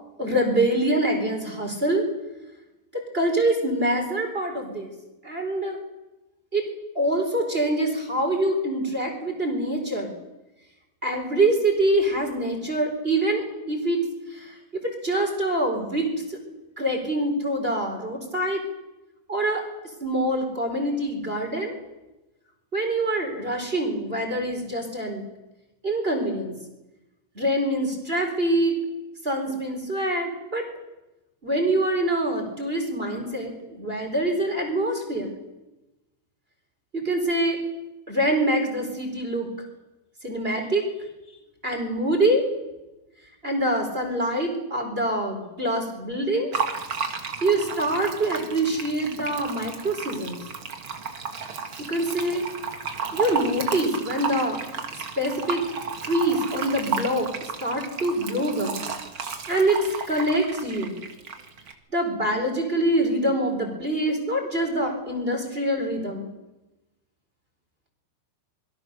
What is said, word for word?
rebellion against hustle, that culture is major part of this, and it also changes how you interact with the nature. Every city has nature, even if it's if it's just a wind cracking through the roadside or a small community garden. When you are rushing, weather is just an inconvenience. Rain means traffic, suns means sweat, but when you are in a tourist mindset, weather is an atmosphere. You can say rain makes the city look cinematic and moody, and the sunlight of the glass buildings, you start to appreciate the micro seasons. You can say you notice when the specific trees on the block start to blow up, and it connects you the biologically rhythm of the place, not just the industrial rhythm.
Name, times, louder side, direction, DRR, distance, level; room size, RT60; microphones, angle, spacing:
voice 1, 0.2-2.1 2.9-4.9 5.2-5.8 6.5-6.6 6.9-10.1 11.0-14.0 14.3-16.4 16.8-18.6 19.3-19.6 20.0-21.8 22.7-25.2 25.8-26.5 27.3-28.8 29.2-30.7 31.4-35.3 36.9-37.6 38.1-39.5 40.2-40.9 41.6-42.5 43.4-46.5 47.4-50.4 51.8-52.5 53.1-54.6 54.9-55.6 56.0-58.8 59.5-59.8 60.1-61.0 61.9-66.3, right 1 dB, 15° right, 3 dB, 3.6 m, -25 dB
Fill (with liquid), 46.5-61.7, right 5 dB, 65° right, 1.2 m, -33 dB
26.0 x 21.5 x 6.7 m, 1.0 s
omnidirectional pair, 5.2 m